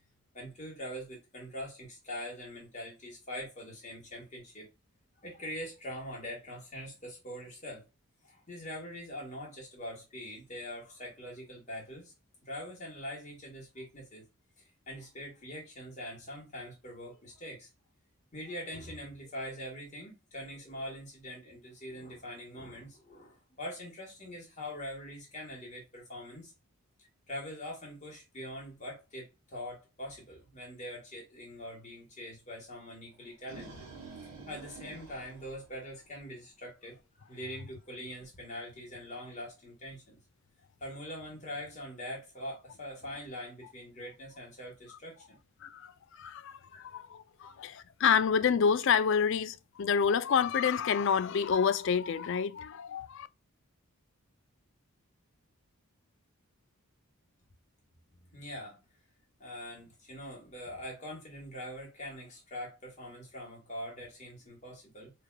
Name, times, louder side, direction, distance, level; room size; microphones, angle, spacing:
voice 1, 0.3-4.7 5.2-7.8 8.2-12.1 12.4-14.2 14.6-17.7 18.3-26.5 27.3-33.7 34.5-37.0 37.2-40.2 40.8-45.4 46.7-46.8 47.4-47.6 58.3-58.8 59.4-65.1, equal, 35° left, 1.5 m, -43 dB
sound 1, 33.1-36.4, right 3 dB, 75° right, 1.2 m, -49 dB
voice 2, 45.6-45.9 46.2-53.3, left 6 dB, 55° left, 0.3 m, -28 dB
4.5 x 3.3 x 2.2 m
head